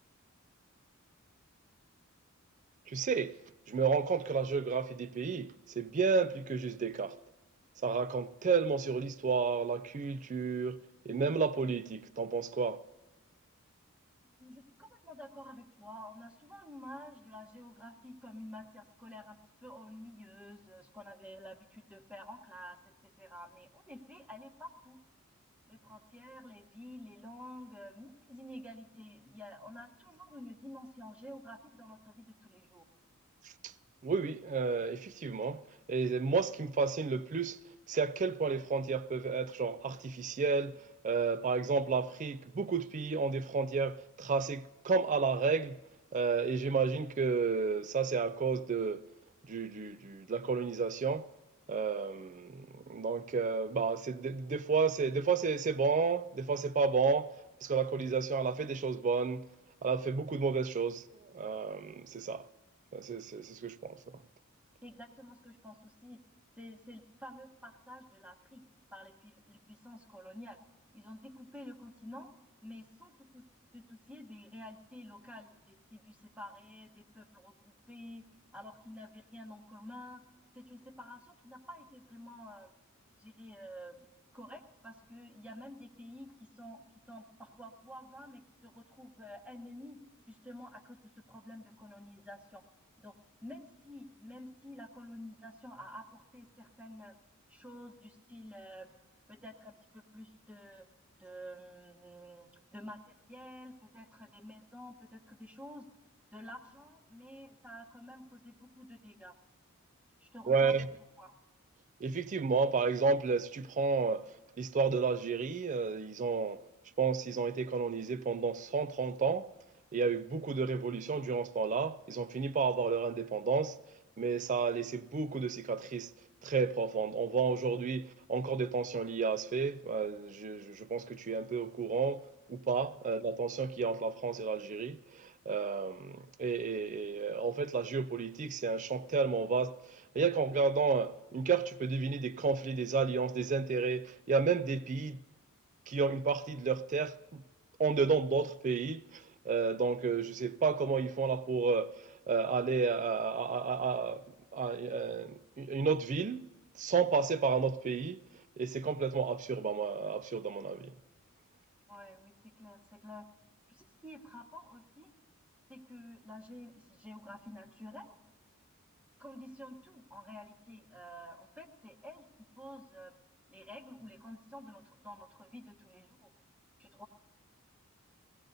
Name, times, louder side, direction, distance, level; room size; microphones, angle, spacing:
voice 1, 2.9-3.3 3.7-7.2 7.8-10.8 11.1-12.8 33.6-33.7 34.0-35.6 35.9-37.6 37.9-40.8 41.0-45.8 46.1-49.0 49.5-51.3 51.7-57.3 57.6-59.4 59.8-62.5 62.9-64.0 110.5-110.9 112.0-114.3 114.6-116.6 117.0-119.5 119.9-123.8 124.2-126.1 126.4-132.2 132.5-145.2 145.9-147.4 147.8-152.0 152.3-154.2 154.5-156.5 156.8-158.2 158.6-160.9, right 5 dB, 35° right, 0.3 m, -31 dB
voice 2, 14.4-25.0 25.7-32.9 64.8-66.2 66.6-68.6 68.9-70.6 70.9-72.3 72.6-73.4 73.7-78.2 78.5-80.2 80.5-82.7 83.2-86.8 87.1-90.0 90.3-91.0 91.3-92.6 93.0-93.1 93.4-97.2 97.5-98.9 99.3-100.9 101.2-105.9 106.3-109.4 110.2-110.8 111.2-111.3 161.9-163.3 163.7-165.1 165.7-168.1 169.2-172.3 172.6-173.2 173.5-176.3 176.8-177.1, left 1 dB, 5° right, 1.0 m, -50 dB
22.0 x 16.0 x 2.7 m
head